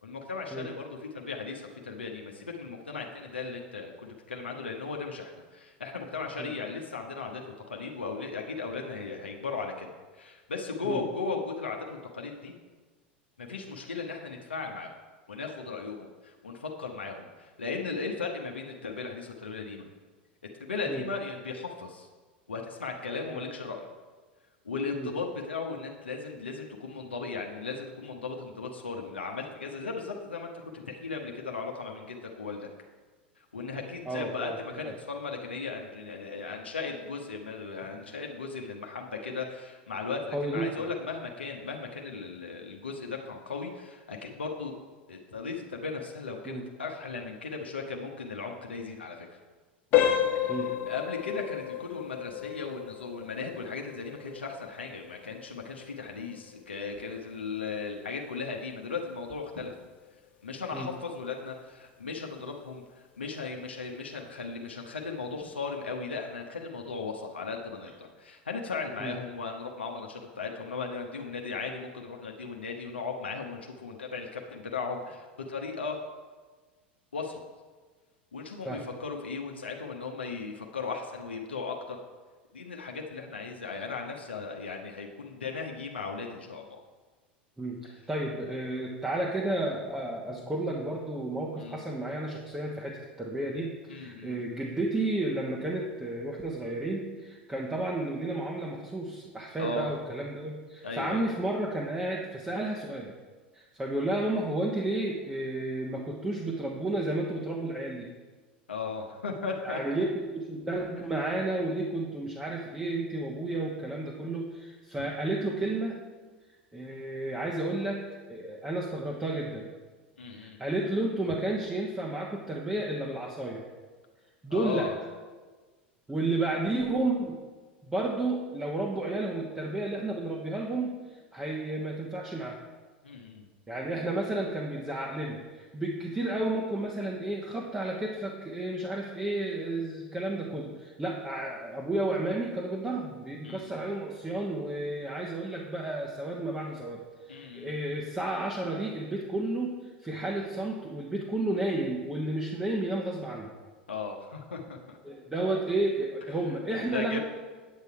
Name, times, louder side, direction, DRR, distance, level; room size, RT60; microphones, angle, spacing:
voice 1, 0.0-9.9 10.1-12.5 13.4-14.9 15.3-19.9 20.6-22.1 22.5-23.9 24.6-32.7 33.4-44.7 45.1-49.4 50.3-59.7 60.4-76.0 77.1-77.4 78.3-82.0 82.5-86.8 91.6-91.8 93.9-94.4 99.6-99.9 100.8-101.3 108.7-109.8 120.2-120.6 124.5-125.0 133.0-133.5 143.4-143.7 147.3-147.7 153.9-155.0 156.5-157.2, left 4 dB, 80° left, 1 dB, 0.9 m, -37 dB
voice 2, 34.0-34.6 34.8-35.0 40.3-40.8 46.4-46.6 50.5-50.7 60.7-60.9 69.0-69.1 78.6-78.8 87.6-103.1 103.5-108.1 109.6-116.0 116.7-119.7 120.3-123.6 124.4-124.9 126.1-127.4 127.8-132.6 133.7-153.5 155.0-157.2, right 2 dB, 10° right, -1 dB, 1.2 m, -32 dB
sound 1, 49.9-60.6 60.9-61.2 61.8-61.9 62.4-62.5, left 11 dB, 40° left, 1.5 m, -33 dB
8.4 x 8.2 x 4.7 m, 1.4 s
figure-of-eight pair, 85°, 6 cm